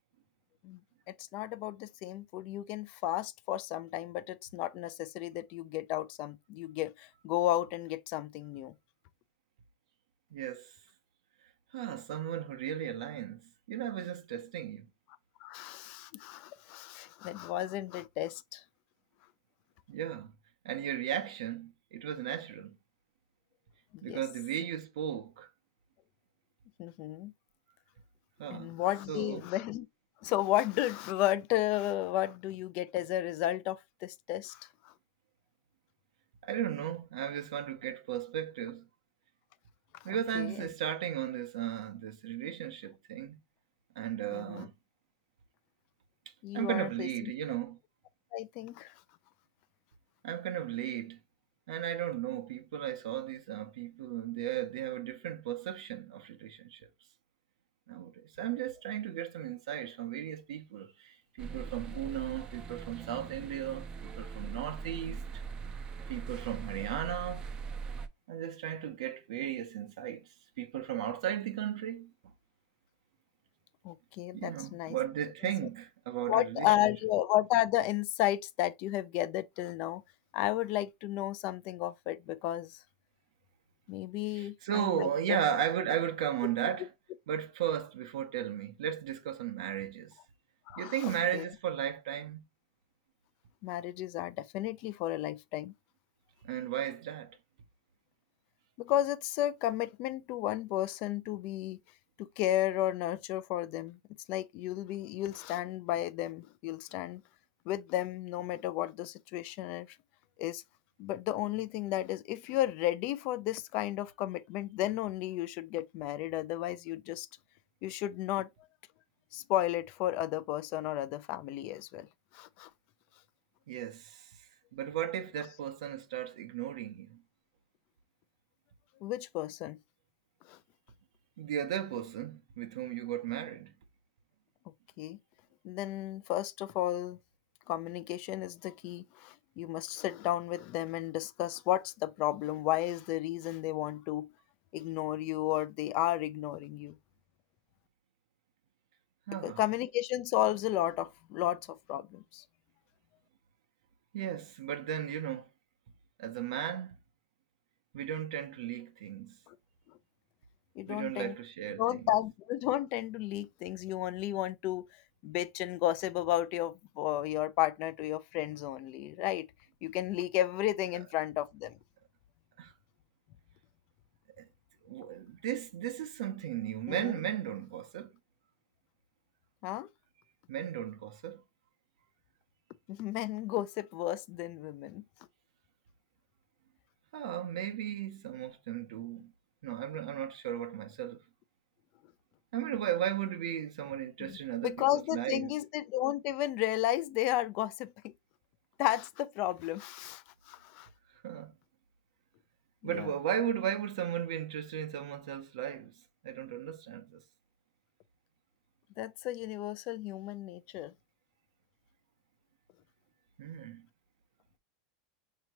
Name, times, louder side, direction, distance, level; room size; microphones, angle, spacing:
voice 1, 1.1-8.7 15.4-18.6 23.9-24.2 26.8-27.3 28.5-29.9 30.2-34.9 40.0-40.5 44.3-44.7 46.4-47.3 48.3-48.9 61.9-62.2 73.8-75.0 76.3-80.0 80.3-82.8 83.9-85.4 90.7-91.4 93.6-95.7 98.8-101.8 102.2-104.0 104.3-107.2 107.7-109.9 110.4-110.6 111.0-117.3 117.8-118.5 119.3-122.1 122.3-122.7 129.0-129.8 130.5-130.6 135.0-135.2 135.6-137.2 137.7-144.3 144.7-147.0 149.4-152.4 159.5-159.6 160.8-161.4 161.8-164.8 165.2-169.5 169.8-171.8 176.9-177.2 179.6-179.9 182.9-185.0 194.2-194.4 194.6-198.1 198.8-200.9 202.8-203.1 209.0-210.9, left 14 dB, 50° left, 0.4 m, -33 dB
voice 2, 10.3-10.8 11.7-13.4 13.7-14.9 19.9-20.3 20.6-22.8 24.0-25.5 28.4-28.7 29.1-29.5 36.4-38.9 40.0-43.4 44.0-44.7 46.5-47.8 50.2-51.2 51.7-56.9 57.9-63.9 64.2-65.4 66.1-67.5 68.3-70.3 70.6-72.1 74.3-76.8 84.3-86.9 87.3-90.2 90.8-92.4 96.4-97.4 123.7-124.5 124.7-127.2 131.4-133.7 149.3-149.6 154.1-155.5 156.2-157.0 157.9-159.3 160.9-162.0 172.6-172.7 174.4-174.5 174.8-178.1 180.5-181.4 187.1-189.3 189.6-191.2 192.5-195.5 201.2-201.5 202.8-205.9 206.2-207.2 213.4-213.9, right 10 dB, 85° right, 0.7 m, -35 dB
sound 1, 61.4-68.1, right 5 dB, 25° right, 0.4 m, -41 dB
5.7 x 2.8 x 2.9 m
supercardioid pair, 150°, 3 cm